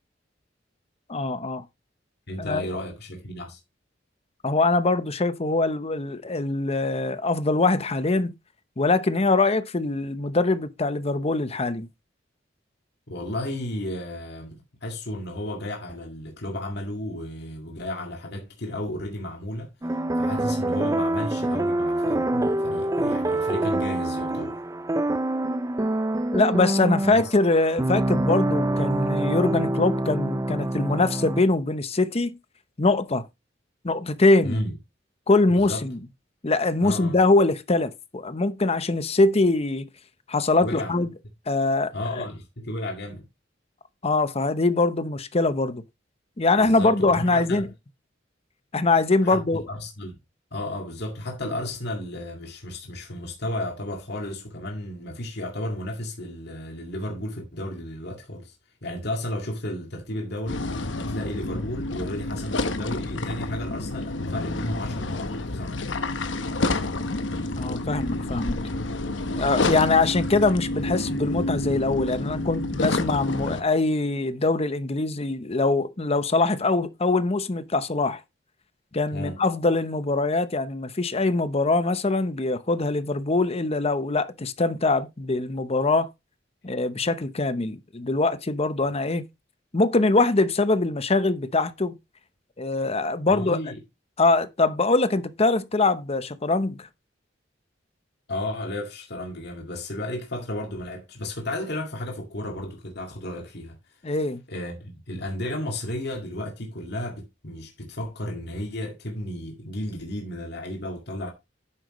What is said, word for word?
اه اه. انت ايه آه، رأيك وشايف مين احسن؟ هو انا برضو شايفه هو ال ال ال افضل واحد حاليا. ولكن ايه رايك في المدرب بتاع ليفربول الحالي؟ والله آه، بحسه ان هو جاي على الكلوب عمله و- وجاي على حاجات كتير قوي اوريدي معمولة. فحاسس ان هو ما عملش قوي مع الفريق الفريق يعني الفريق كان جاهز يعتبر. لا بس انا فاكر فاكر برضو كان يورجن كلوب كان كانت المنافسه بينه وبين السيتي نقطه، نقطتين امم. كل بالظبط. موسم. لا الموسم اه. ده هو اللي اختلف، ممكن عشان السيتي حصلت له وقع. حاجه. اه اه اه السيتي وقع جامد. آه، فهذه برضو المشكله برضو. يعني احنا بالظبط برضو وكمان احنا حتى عايزين احنا عايزين حتى برضو. الارسنال. اه اه بالظبط حتى الارسنال آه، مش مش مش في مستوى يعتبر خالص، وكمان ما فيش يعتبر منافس لل- لليفربول في الدوري دلوقتي خالص. يعني انت اصلا لو شفت ترتيب الدوري هتلاقي ليفربول اوريدي حسمت الدوري، تاني حاجه الارسنال فرق بينهم 10 نقط ولا 9 نقاط. اه فاهمك فاهمك. آه، يعني عشان كده مش بنحس بالمتعة زي الأول. يعني أنا كنت بسمع م- أي الدوري الإنجليزي، لو لو صلاح في أول أول موسم بتاع صلاح كان من اه أفضل المباريات. يعني ما فيش أي مباراة مثلا بياخدها ليفربول إلا لو لا تستمتع بالمباراة آه، بشكل كامل. دلوقتي برضو أنا إيه، ممكن الواحد بسبب المشاغل بتاعته آه، برضو. والله. آه طب بقول لك، أنت بتعرف تلعب شطرنج؟ اه ليا في الشطرنج جامد، بس بقالي فتره برضو ما لعبتش. بس كنت عايز اكلمك في حاجه في الكوره برضو كده اخد رايك فيها. إيه. آه، الأندية المصرية دلوقتي كلها بت... مش بتفكر إن هي تبني جيل جديد من اللعيبة وتطلع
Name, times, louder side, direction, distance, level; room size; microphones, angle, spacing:
voice 1, 1.1-1.6 2.4-2.7 4.4-8.3 8.8-11.9 26.3-32.4 32.8-33.3 33.8-34.6 35.3-36.0 36.4-39.9 40.3-41.1 41.5-41.9 44.0-45.8 46.4-47.7 48.7-49.6 67.6-68.6 69.4-78.2 78.9-86.1 86.6-89.2 89.7-91.9 92.6-93.6 94.2-96.9 104.0-104.4, left 3 dB, 35° left, 0.9 m, -23 dB
voice 2, 2.3-3.6 13.1-19.7 20.2-24.6 27.1-27.3 34.4-34.7 35.5-35.8 36.8-37.2 40.6-40.9 41.9-43.3 46.6-47.7 49.2-49.4 49.7-50.2 50.5-58.5 58.8-65.8 79.1-79.4 93.3-93.8 98.3-103.8 104.5-111.3, left 1 dB, 60° left, 2.1 m, -33 dB
sound 1, 19.8-31.4, right 1 dB, 15° right, 0.5 m, -26 dB
sound 2, 60.5-73.6, left 2 dB, 80° left, 1.1 m, -29 dB
10.0 x 7.8 x 3.1 m
head